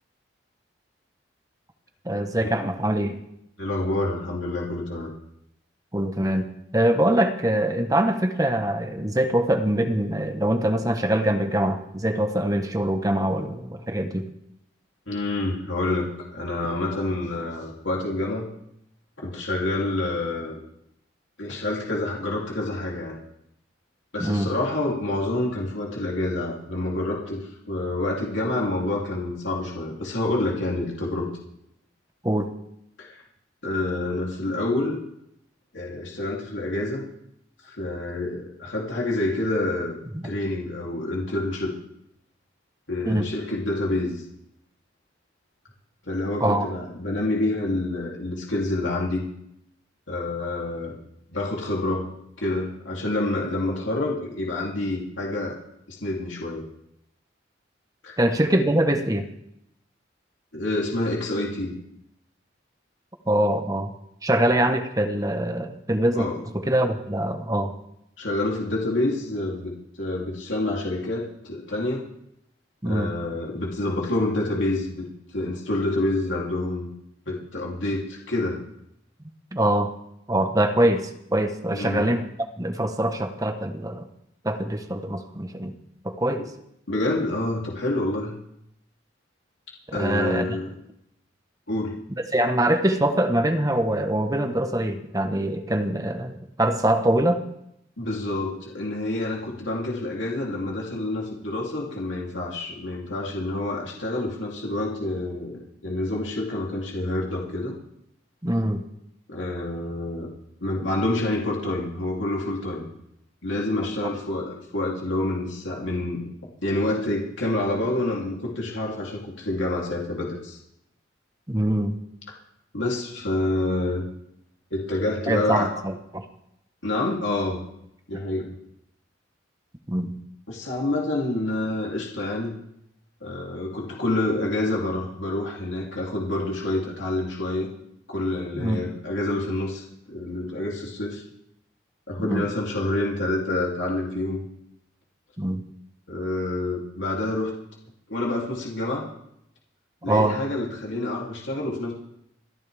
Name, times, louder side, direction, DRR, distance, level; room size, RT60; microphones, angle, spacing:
voice 1, 2.0-3.2 5.9-6.5 6.7-14.3 24.2-24.5 32.2-32.5 40.1-40.3 43.0-43.3 46.4-46.7 58.2-59.3 63.3-63.9 64.2-66.3 66.5-67.7 72.8-73.1 79.5-79.9 80.3-82.2 82.6-84.1 84.4-85.7 86.0-86.5 89.9-90.6 92.3-97.4 108.4-108.8 114.0-114.1 121.5-122.0 125.3-126.2 129.9-130.2 138.5-138.8 142.2-142.4 145.4-145.6 150.1-150.4, right 1 dB, 20° right, 7 dB, 1.1 m, -23 dB
voice 2, 3.6-5.1 15.1-18.5 19.2-20.6 21.4-23.1 24.1-31.3 33.0-33.2 33.6-35.0 35.7-37.0 37.6-39.9 40.2-41.7 42.9-44.2 46.0-49.2 50.1-51.0 51.3-52.1 52.4-55.6 55.9-56.6 58.0-58.1 60.5-61.8 66.1-66.4 68.2-72.0 72.8-75.1 75.3-76.9 77.3-78.6 81.7-82.0 86.9-88.3 89.9-90.7 91.7-92.0 98.0-107.7 109.3-110.3 110.6-112.9 113.4-116.2 116.6-120.6 122.7-124.0 124.7-125.7 126.8-127.6 128.1-128.5 130.5-132.5 133.2-137.7 138.1-141.2 142.1-144.4 146.1-147.5 148.1-149.0 150.0-151.9, left 2 dB, 75° left, -3 dB, 3.1 m, -27 dB
29.0 x 11.0 x 3.5 m, 0.78 s
head